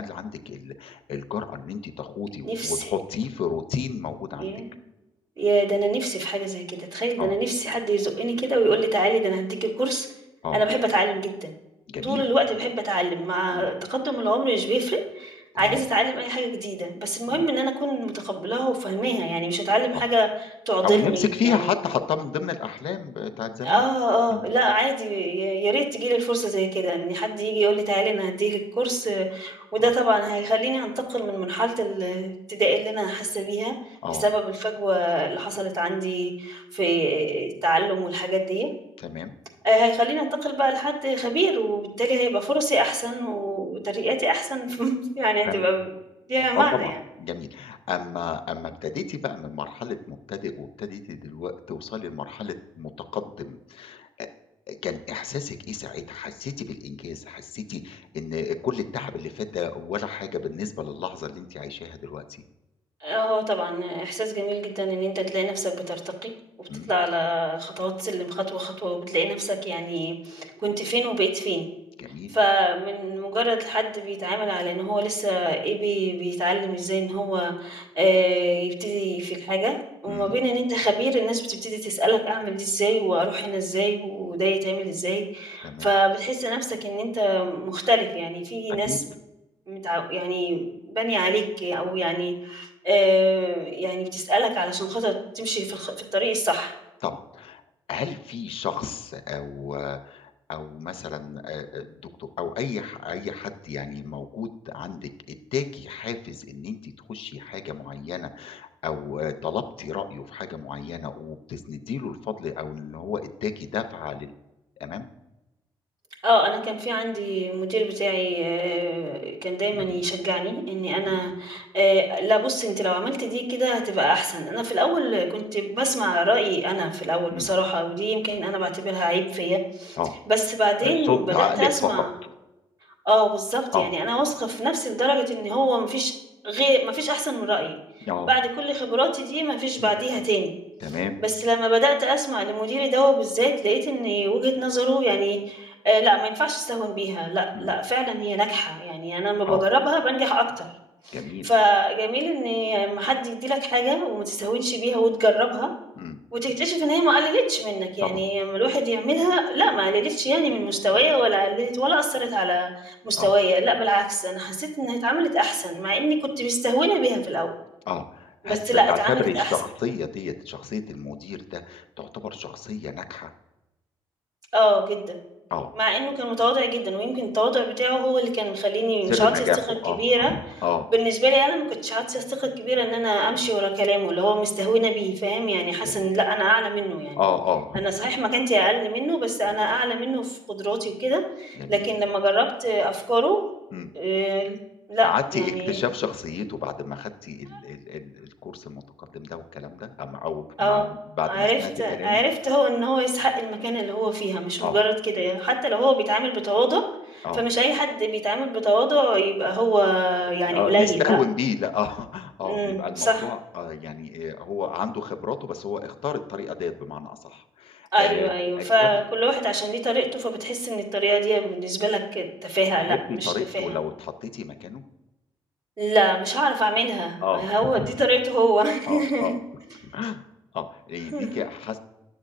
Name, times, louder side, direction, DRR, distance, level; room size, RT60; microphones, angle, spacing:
voice 1, 0.0-4.5 7.2-7.3 10.4-10.6 11.9-12.3 13.5-13.7 15.5-15.9 17.3-17.5 19.9-20.0 20.8-23.8 24.3-24.4 29.8-29.9 34.0-34.2 39.0-39.3 45.4-45.7 46.5-46.9 47.2-54.3 54.7-62.4 66.7-66.9 72.0-72.4 80.1-80.3 85.6-85.9 88.7-89.0 97.0-97.6 97.9-114.3 114.8-115.1 119.7-120.0 121.1-121.3 127.3-127.5 130.0-130.2 130.8-132.3 133.7-133.9 138.1-138.3 139.8-139.9 140.8-141.2 147.5-147.7 149.4-149.6 151.1-151.5 156.0-156.2 158.0-158.2 163.2-163.3 167.9-173.3 175.5-175.7 179.1-180.0 180.3-180.9 183.3-183.5 185.8-186.1 187.2-187.8 191.6-191.9 193.7-193.9 195.0-202.2 204.6-204.8 207.2-207.4 210.5-218.3 218.6-218.9 222.7-224.8 227.2-227.9 228.9-229.4 229.9-230.3 230.5-231.8, left 8 dB, 75° left, 9 dB, 0.6 m, -30 dB
voice 2, 2.4-2.9 4.4-4.7 5.4-10.1 10.5-11.5 12.0-20.3 20.7-21.7 23.6-38.7 39.6-45.9 46.3-46.9 63.0-66.3 66.9-71.7 72.3-79.8 80.0-89.0 89.7-96.7 116.2-130.0 130.3-132.1 133.1-136.1 136.4-140.5 140.8-150.7 151.0-155.7 156.3-167.5 168.4-169.5 174.5-175.2 175.8-179.3 180.0-180.3 180.9-187.2 187.7-193.4 193.9-194.6 194.9-195.8 197.5-197.6 200.6-200.9 201.3-211.2 212.4-213.3 217.9-223.8 225.8-229.3 231.1-231.4, right 1 dB, 40° right, -1 dB, 2.0 m, -24 dB
10.0 x 7.1 x 2.5 m, 0.98 s
cardioid pair, 95°, 10 cm